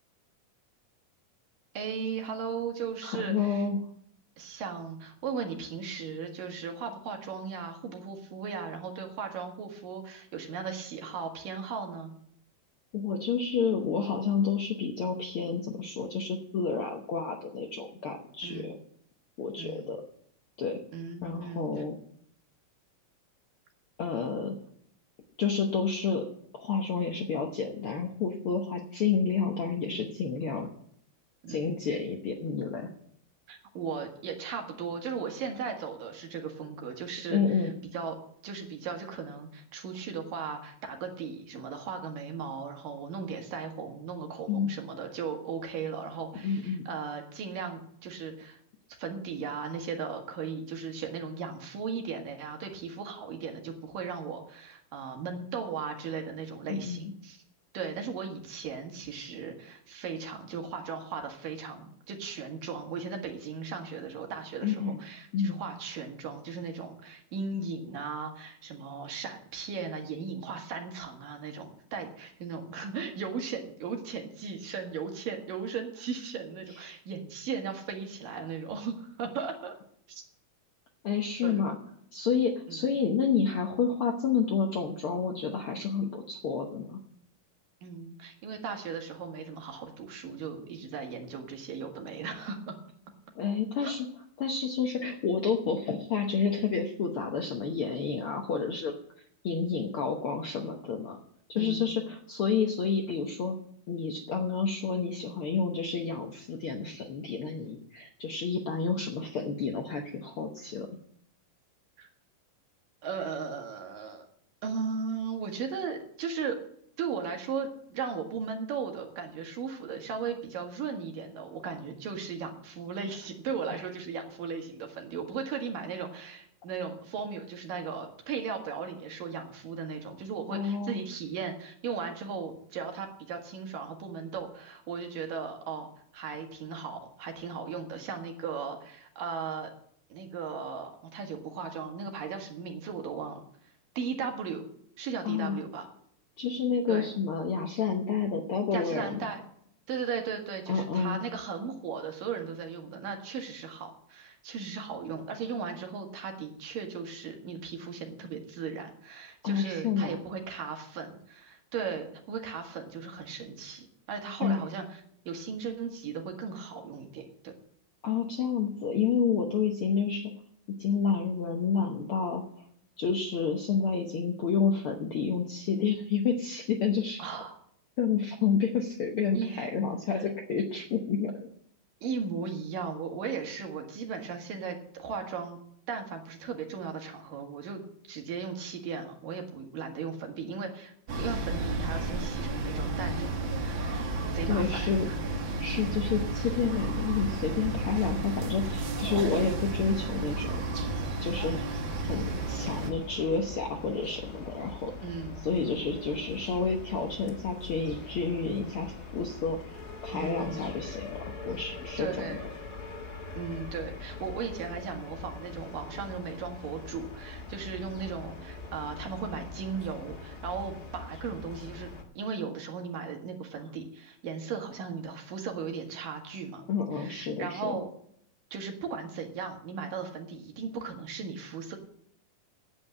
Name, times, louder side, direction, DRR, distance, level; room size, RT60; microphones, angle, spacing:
voice 1, 1.8-3.7 4.4-12.1 18.4-18.7 19.6-19.9 20.9-21.8 31.4-31.8 33.5-37.6 37.9-38.2 38.4-48.6 49.0-57.4 57.7-79.8 80.1-80.3 81.4-81.6 82.7-82.8 87.8-92.8 93.8-94.0 101.6-101.9 112.0-112.1 113.0-114.3 114.6-116.6 117.0-139.7 140.1-143.4 144.0-144.7 145.0-145.9 146.9-147.1 148.7-149.4 149.9-165.0 165.3-167.5 177.2-177.6 179.3-179.7 180.1-180.3 182.0-185.6 185.9-187.8 188.1-194.1 194.3-195.2 205.0-205.4 210.1-210.7 212.0-212.4 213.4-226.6 226.9-227.9 228.5-231.8, right 6 dB, 80° right, 3 dB, 3.5 m, -37 dB
voice 2, 3.0-3.8 12.9-18.8 19.4-20.0 20.6-20.8 21.2-22.0 24.0-24.5 25.4-26.2 26.5-30.7 31.5-32.9 37.3-37.7 44.5-44.7 46.4-46.8 56.7-57.1 64.6-65.0 65.3-65.6 76.9-77.0 81.0-81.8 82.1-87.0 93.3-94.1 94.4-98.9 99.4-101.2 101.5-103.6 103.9-110.9 123.7-123.8 130.5-131.0 145.2-145.6 146.4-149.2 150.7-151.2 159.4-160.2 164.4-164.7 168.0-170.3 170.7-172.4 173.0-177.2 178.0-181.5 194.5-200.7 201.2-201.6 201.9-204.9 205.4-211.2 211.5-212.4 226.7-227.7, left 6 dB, 65° left, 3 dB, 1.3 m, -30 dB
sound 1, 191.1-202.9, right 2 dB, 60° right, 1.3 m, -32 dB
sound 2, 202.2-222.0, left 4 dB, 35° left, 2.0 m, -42 dB
9.5 x 8.4 x 8.9 m, 0.67 s
omnidirectional pair, 3.8 m